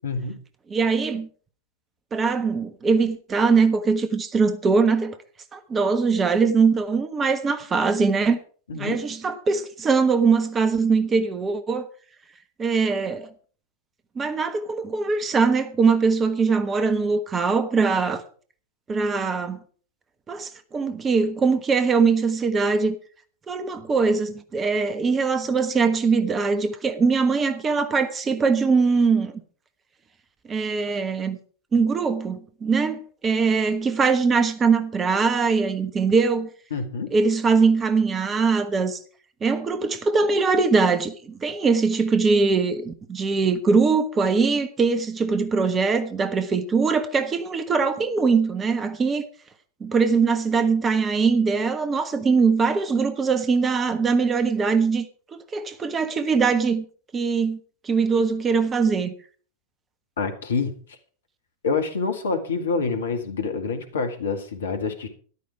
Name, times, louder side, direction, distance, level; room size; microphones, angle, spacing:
voice 1, 0.0-0.4 8.7-9.0 36.7-37.1 60.2-61.0 61.6-65.1, left 4 dB, 65° left, 2.1 m, -27 dB
voice 2, 0.7-1.3 2.1-5.2 5.5-8.4 8.7-11.9 12.6-13.3 14.1-18.2 18.9-19.6 20.3-23.0 23.5-29.3 30.5-31.4 31.7-36.5 37.1-39.0 39.4-49.2 49.8-55.1 55.3-56.8 57.1-57.6 57.8-59.1, right 4 dB, 20° right, 1.3 m, -22 dB
13.5 x 11.5 x 4.7 m
figure-of-eight pair, 90°, 0 cm